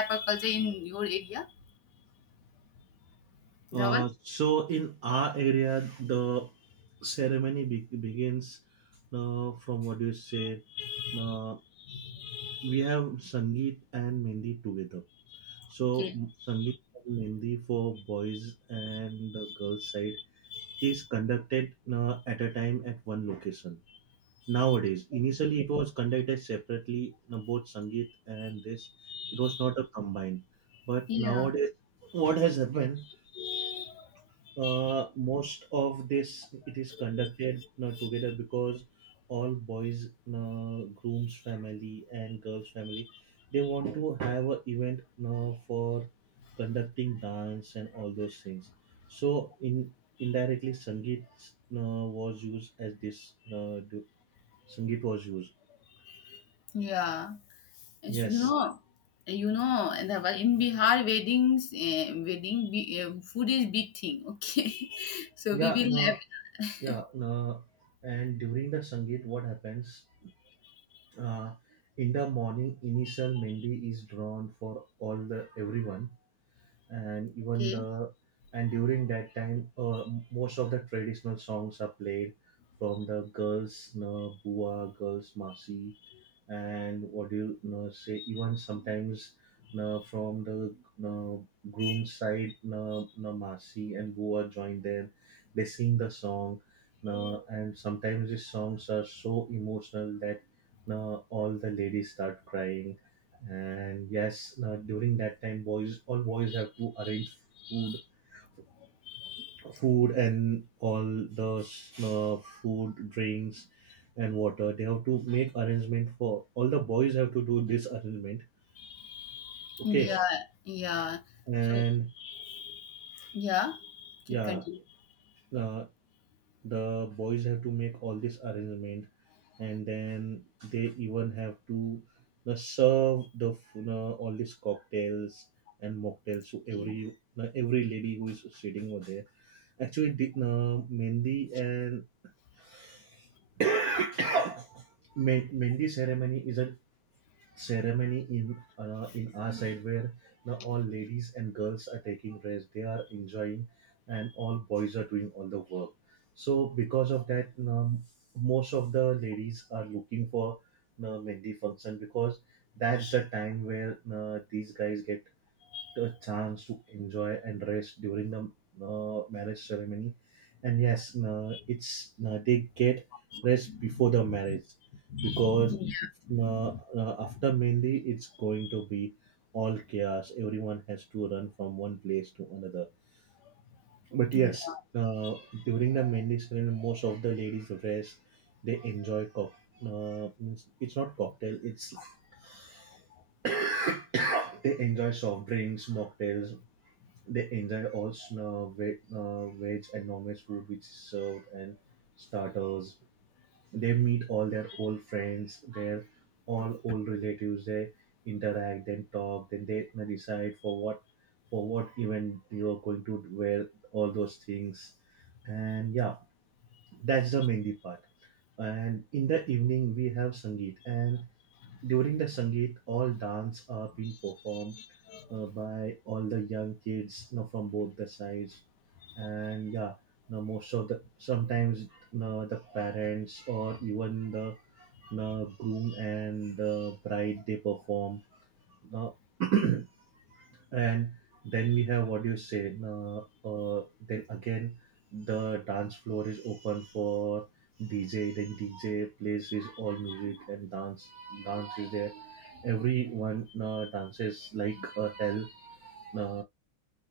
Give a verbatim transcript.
aquaculture in your area, Raval? Uh, so in our area, the ceremony be- begins uh, from what do you say? Uh, we have Sangeet and Mendi together. So Okay. m- Sangeet and Mendi for boys and the girls side is conducted uh, at a time at one location. Nowadays, initially it was conducted separately, uh, both Sangeet and this. It was not a combined. But Yeah. nowadays, what has happened? Uh, most of this it is conducted uh, together because all boys uh, groom's family and girls family they want to have a event uh, for conducting dance and all those things. So in indirectly Sangeet uh, was used as this uh, do, Sangeet was used. Yeah. It's, you Yes. know, you know, in the- in Bihar weddings, uh, wedding be, uh, food is big thing. Okay, so we Yeah, will have. no, yeah, no, and during the Sangeet, what happens? Uh, in the morning, initial Mendi is drawn for all the everyone, and even Okay. the and during that time, uh, most of the traditional songs are played from the girls, no, bua, girls, masi, and what do you no, say? Even sometimes, no, from the no, groom side, no, no, masi and bua join them. They sing the song, no, and sometimes the songs are so emotional that no, all the ladies start crying. And yes, uh, during that time boys all boys have to arrange food food and all the uh, food drinks and water. They have to make arrangement for all the boys have to do this arrangement. Okay. Yeah, yeah. So And yeah, keep yeah, continue. uh, the boys have to make all this arrangement, and then they even have to uh, serve the f- uh, all these cocktails and mocktails to Okay. every uh, every lady who is sitting over there. Actually, di- uh, Mendi and Me- Mendi ceremony is a ceremony in uh, in our side where now all ladies and girls are taking rest, they are enjoying, and all boys are doing all the work. So because of that, um, most of the ladies are looking for uh, Mendi function because that's the time where uh, these guys get the chance to enjoy and rest during the uh, marriage ceremony. And yes, uh, it's uh, they get rest before the marriage because uh, uh, after Mendi it's going to be all chaos. Everyone has to run from one place to another. But Yeah. yes, uh, during the Mendi ceremony, most of the ladies rest. They enjoy cock. Uh, means it's not cocktail. It's they enjoy soft drinks, mocktails, they enjoy all uh, veg, uh, veg and non-veg food which is served and starters. They meet all their old friends, their all old relatives. They interact, then talk, then they uh, decide for what for what event you are going to wear all those things. And yeah, that's the mainly part. And in the evening we have Sangeet, and during the Sangeet, all dance are being performed uh, by all the young kids, you know, from both the sides. And yeah, you know, most of the sometimes you know, the parents or even the you know, groom and the bride they perform. You know, and then we have what do you say? Uh, uh, then again, the dance floor is open for D J. Then D J plays his all music and dance. Dance is there. Everyone uh, dances like a hell. Uh,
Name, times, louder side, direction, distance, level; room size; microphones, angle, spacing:
voice 1, 0.0-1.5 3.7-4.0 10.3-10.5 10.8-11.4 11.9-12.8 15.3-15.7 16.0-16.1 16.5-16.7 18.7-19.0 19.3-20.2 20.5-21.0 28.4-28.5 28.8-29.7 31.1-31.5 33.3-34.1 34.5-34.9 37.0-37.3 38.0-38.2 42.9-43.0 56.1-56.4 56.7-57.4 58.0-58.8 59.3-67.0 73.0-73.2 77.6-77.8 88.2-88.7 91.8-92.0 92.9-93.0 97.2-97.3 106.5-106.6 107.0-107.3 107.6-108.0 109.1-109.6 118.8-120.4 120.7-121.2 121.7-121.8 122.2-124.8 136.7-136.9 150.6-150.8 163.0-163.1 165.7-166.0 171.5-171.6 175.1-176.7 184.3-184.7 204.7-204.9 224.8-225.3 229.1-229.3 253.8-253.9, left 9 dB, 70° left, 1.1 m, -33 dB
voice 2, 3.7-6.5 7.0-8.6 9.1-10.6 11.1-11.6 12.6-15.0 15.5-16.7 17.0-20.2 20.8-23.8 24.5-28.9 29.3-30.4 30.9-31.7 32.1-33.1 34.6-38.8 39.3-46.1 46.6-48.7 49.1-49.9 50.2-54.0 54.7-55.5 58.1-58.5 65.5-66.2 66.8-67.6 68.0-70.3 71.1-71.6 72.0-76.1 76.9-78.1 78.5-82.3 82.8-85.9 86.5-89.3 89.7-100.4 100.9-102.9 103.4-107.4 107.7-108.0 108.3-108.5 109.6-118.4 119.8-120.3 121.5-122.1 124.3-124.6 125.5-125.9 126.6-129.1 129.6-132.0 132.5-135.5 135.8-142.0 142.6-143.3 143.6-146.8 147.4-158.0 158.3-160.6 161.0-162.4 162.8-165.2 165.9-168.5 168.8-173.0 173.4-174.6 175.2-175.8 176.3-179.1 179.5-182.9 184.1-188.2 188.6-193.0 193.4-196.6 197.3-201.7 202.2-202.9 203.7-206.1 206.5-207.9 208.3-211.0 211.5-214.9 215.4-216.2 216.9-218.0 218.6-221.3 221.8-224.8 225.3-228.6 229.2-230.0 230.3-238.4 238.8-239.1 239.4-239.9 240.3-241.2 241.4-244.8 245.1-247.5 247.8-256.4, right 9 dB, 65° right, 0.9 m, -32 dB
3.9 x 2.4 x 2.8 m
omnidirectional pair, 2.3 m